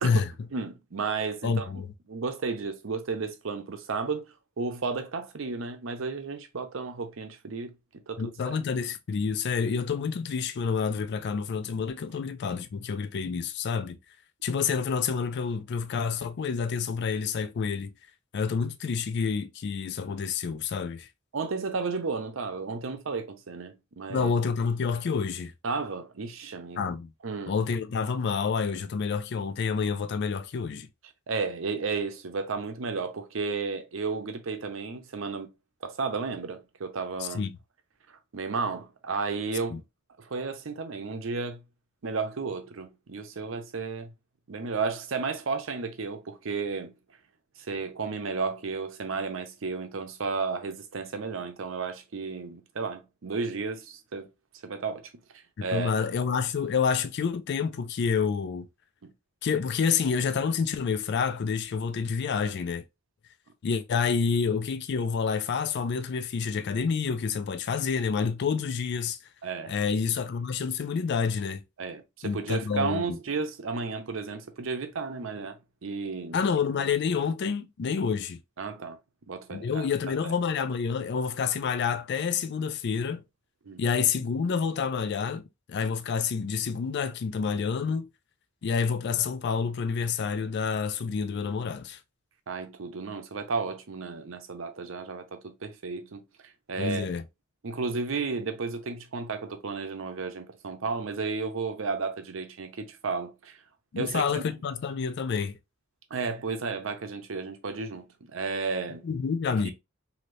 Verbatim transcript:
Mas então, Uhum. gostei disso. Gostei desse plano pro sábado. O foda é que tá frio, né? Mas aí a gente bota uma roupinha de frio e tá Eu tudo não tô certo. aguentando esse frio, sério. E eu tô muito triste que meu namorado veio pra cá no final de semana que eu tô gripado, tipo, que eu gripei nisso, sabe? Tipo assim, no final de semana pra eu, pra eu ficar só com ele, dar atenção pra ele, sair com ele. Aí eu tô muito triste que, que isso aconteceu, sabe? Ontem você tava de boa, não tava? Ontem eu não falei com você, né? Não, Mas ontem eu tava pior que hoje. tava? Ixi, amigo. Ah, Hum. ontem eu tava mal, aí hoje eu tô melhor que ontem, e amanhã eu vou estar melhor que hoje. É, é, é isso, vai estar muito melhor, porque eu gripei também semana passada, lembra? Que eu tava Sim, bem mal. Aí eu sim. foi assim também, um dia melhor que o outro. E o seu vai ser bem melhor. Acho que você é mais forte ainda que eu, porque você come melhor que eu, você malha mais que eu, então sua resistência é melhor. Então eu acho que, sei lá, dois dias você, você vai estar ótimo. É, Tomara. Eu acho, eu acho que o tempo que eu. Que, porque assim, eu já tava me sentindo meio fraco desde que eu voltei de viagem, né? E aí, o que que eu vou lá e faço? Aumento minha ficha de academia, o que você pode fazer, né? Malho todos os dias. é, É, e isso acaba baixando sua imunidade, né? é. Você podia Então. ficar uns dias, amanhã, por exemplo, você podia evitar, né, malhar? E. Ah, não, eu não malhei nem ontem, nem hoje. Ah, tá. Bota fé. Entendeu? E eu também não vou malhar amanhã, eu vou ficar sem malhar até segunda-feira. E aí, segunda, voltar a malhar. Aí, vou ficar se- de segunda a quinta malhando. E aí, vou pra São Paulo pro aniversário da sobrinha do meu namorado. Ai, tudo. Não, você vai estar ótimo, né, nessa data já, já vai estar tudo perfeito. Pois É, é. inclusive, depois eu tenho que te contar que eu tô planejando uma viagem para São Paulo, mas aí eu vou ver a data direitinho aqui e te falo. Eu Me sei fala que que. eu te passo a minha também. É, pois é, vai que a gente, a gente pode ir junto. É, Uhum, Gabi.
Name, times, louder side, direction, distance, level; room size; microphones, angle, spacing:
voice 1, 0.5-1.6 2.1-4.2 4.6-7.7 8.1-8.6 21.3-24.3 25.6-26.9 27.2-27.5 31.3-35.5 35.8-37.4 38.3-39.8 40.2-41.6 42.0-44.1 44.5-46.9 47.7-54.3 54.6-55.1 55.6-55.9 59.0-59.1 69.4-69.7 71.8-76.4 78.6-79.0 79.3-79.9 80.2-80.3 83.7-83.8 92.5-96.2 96.7-97.1 97.6-103.6 104.0-104.4 106.1-109.0 109.6-109.7, right 4 dB, 70° right, 0.7 m, -33 dB
voice 2, 1.4-1.9 8.2-14.0 14.4-17.9 18.3-21.1 24.1-25.5 26.8-27.1 27.5-30.9 37.2-37.5 39.7-39.8 55.6-58.7 59.4-62.8 63.6-69.2 69.7-71.6 72.2-73.2 76.3-78.4 79.5-83.2 83.8-88.1 88.6-92.0 96.8-97.2 103.9-105.6 109.0-109.7, left 6 dB, 55° left, 0.4 m, -28 dB
3.2 x 2.7 x 2.6 m
head